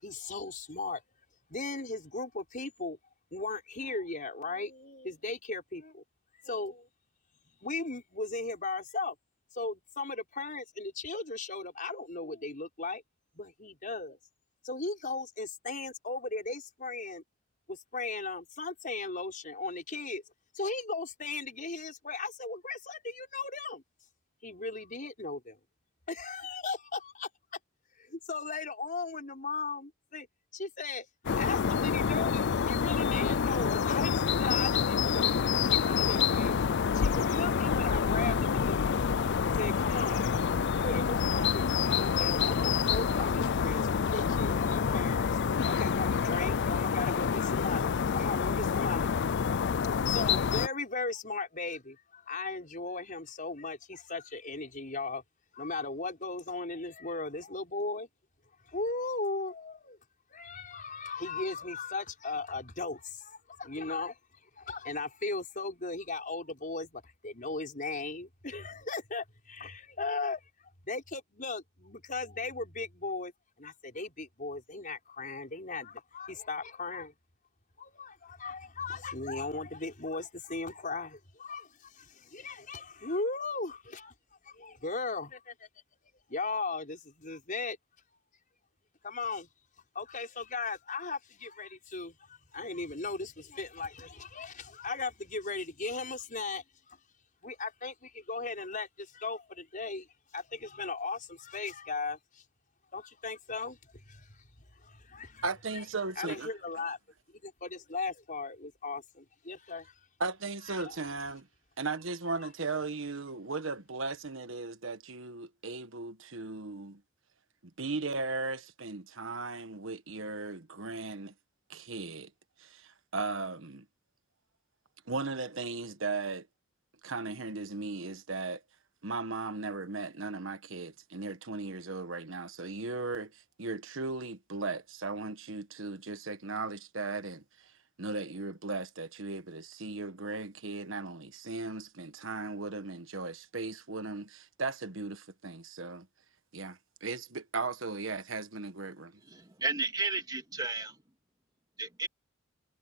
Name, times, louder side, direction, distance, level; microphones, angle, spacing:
voice 1, 0.0-1.0 1.5-3.0 3.3-6.0 6.4-6.9 7.6-9.1 9.5-13.0 13.3-14.2 14.6-17.2 17.7-20.2 20.5-23.8 24.4-25.6 26.1-27.3 28.0-30.3 30.5-36.5 36.9-38.8 39.6-40.2 40.8-41.7 42.0-49.6 50.1-55.2 55.5-58.1 58.7-60.0 60.3-64.2 64.6-70.4 70.8-73.3 73.6-77.1 77.8-84.1 84.5-85.7 86.3-87.8 89.0-89.5 89.9-97.0 97.4-100.1 100.3-102.4 102.9-104.4 104.8-105.5 106.2-107.0 107.4-109.9, left 3 dB, 40° left, 6.2 m, -37 dB
sound 1, 31.3-50.7, left 6 dB, 60° left, 0.4 m, -28 dB
voice 2, 105.4-106.5 110.2-111.5 111.8-117.0 117.8-121.3 121.7-122.3 122.6-123.8 125.1-126.5 127.0-128.6 129.0-137.4 138.0-146.1 146.5-149.1, right 3 dB, 70° right, 1.4 m, -37 dB
voice 3, 149.3-150.9 151.8-152.1, right 3 dB, 20° right, 2.6 m, -33 dB
head